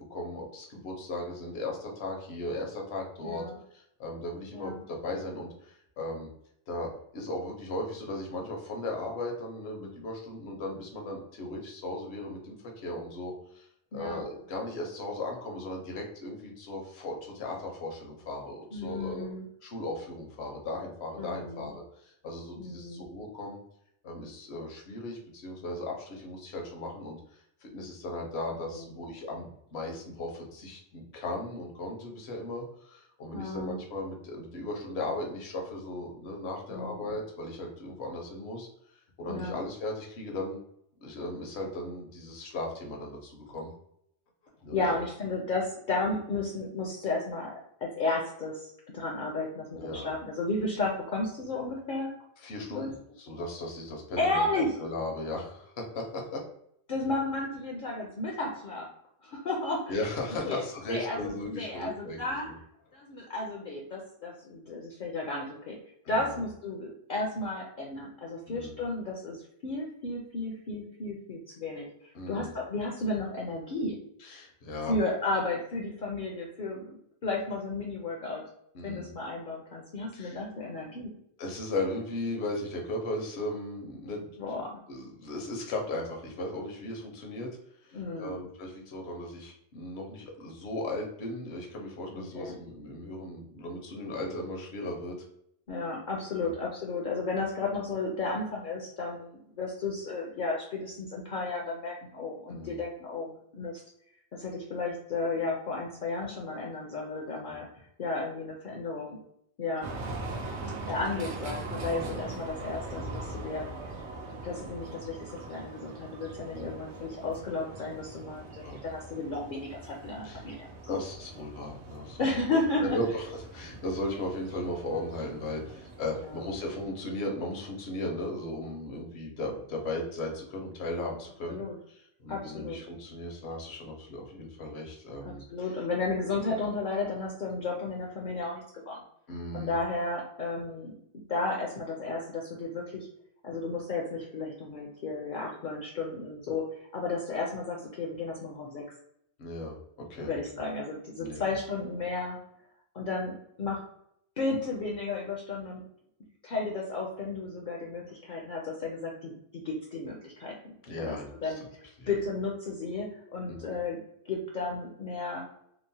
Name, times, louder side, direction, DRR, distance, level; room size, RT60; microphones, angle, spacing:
voice 1, 0.0-3.4 3.7-6.3 6.7-19.3 19.6-23.6 24.0-38.7 39.2-40.6 41.0-43.7 44.6-44.9 49.7-50.1 52.4-56.4 59.9-62.2 62.5-62.6 66.0-66.4 68.5-68.8 72.1-72.5 74.2-75.0 78.7-79.1 80.1-80.4 81.4-84.6 84.9-87.5 87.8-95.2 96.4-96.5 102.5-102.8 107.5-107.6 110.1-110.4 111.8-112.2 116.5-116.8 118.6-118.8 120.2-120.4 120.9-122.3 122.8-131.6 131.9-135.7 139.3-139.8 149.4-149.8 150.1-150.4 151.2-151.5 160.8-161.5 162.0-162.1 163.5-163.6, left 1 dB, 75° left, 1 dB, 1.0 m, -37 dB
voice 2, 3.2-3.6 4.5-4.8 13.9-14.2 18.7-19.5 21.2-21.7 22.6-23.0 28.7-28.8 33.3-33.8 36.7-37.1 39.3-39.6 44.7-47.5 47.8-52.1 52.7-52.9 54.2-54.7 56.9-58.9 59.2-59.9 60.4-60.6 60.9-62.5 62.9-65.8 66.1-71.9 72.3-74.0 74.8-76.9 77.2-78.4 78.8-81.1 84.4-84.8 87.9-88.4 92.2-92.6 95.7-103.8 104.3-107.7 108.0-109.2 109.6-109.9 110.9-113.7 114.4-121.0 122.2-123.0 126.3-126.4 131.5-131.8 132.3-132.9 135.2-139.0 139.5-143.1 143.4-146.7 146.9-148.8 150.2-152.4 152.9-153.8 154.4-155.8 156.4-160.6 161.0-161.6 162.1-164.0 164.3-165.4, left 3 dB, 60° left, -1 dB, 0.6 m, -33 dB
istanbul tram, 109.8-126.7, right 2 dB, 85° right, 0.9 m, -42 dB
2.9 x 2.0 x 2.6 m, 0.73 s
omnidirectional pair, 1.1 m